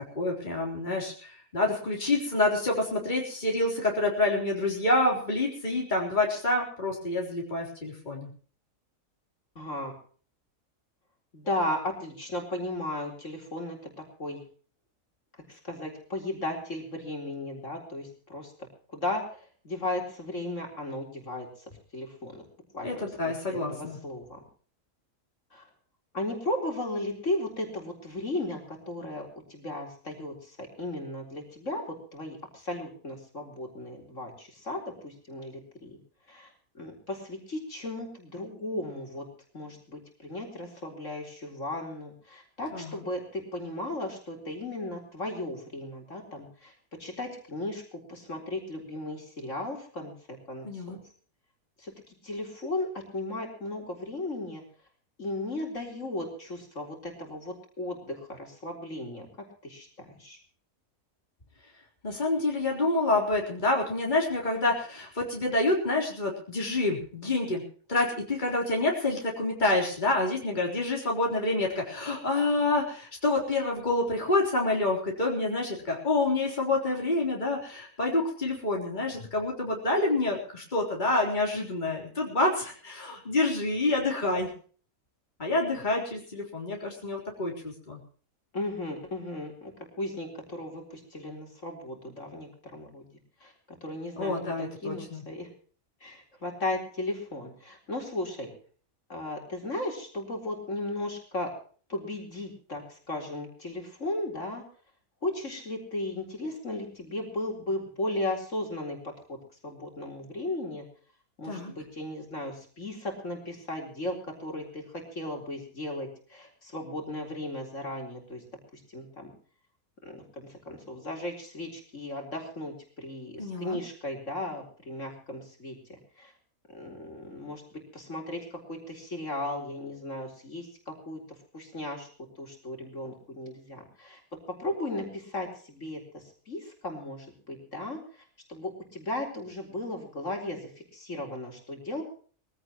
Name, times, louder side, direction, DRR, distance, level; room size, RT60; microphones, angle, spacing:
voice 1, 0.1-8.3 22.8-24.0 42.7-43.0 50.6-51.0 62.0-67.6 67.9-84.5 85.4-88.0 94.2-95.2 111.4-111.7 123.4-123.8, left 2 dB, 30° left, -1 dB, 3.9 m, -27 dB
voice 2, 9.6-9.9 11.3-13.8 14.2-14.4 15.5-18.5 18.9-21.5 21.9-22.4 22.7-23.1 23.5-24.4 25.5-25.6 26.1-36.0 36.3-39.2 39.5-46.7 47.0-50.8 51.8-51.9 52.2-54.6 55.2-59.3 59.6-60.4 88.5-93.1 93.4-93.5 93.8-95.5 96.0-98.5 99.1-101.5 101.9-104.6 105.2-109.4 109.6-110.8 111.4-118.4 118.7-119.3 120.0-126.3 126.7-131.2 131.5-132.1 132.4-134.2 134.6-138.2 138.5-142.0, left 1 dB, 60° left, 1 dB, 4.4 m, -36 dB
23.0 x 16.0 x 3.0 m, 0.43 s
omnidirectional pair, 1.5 m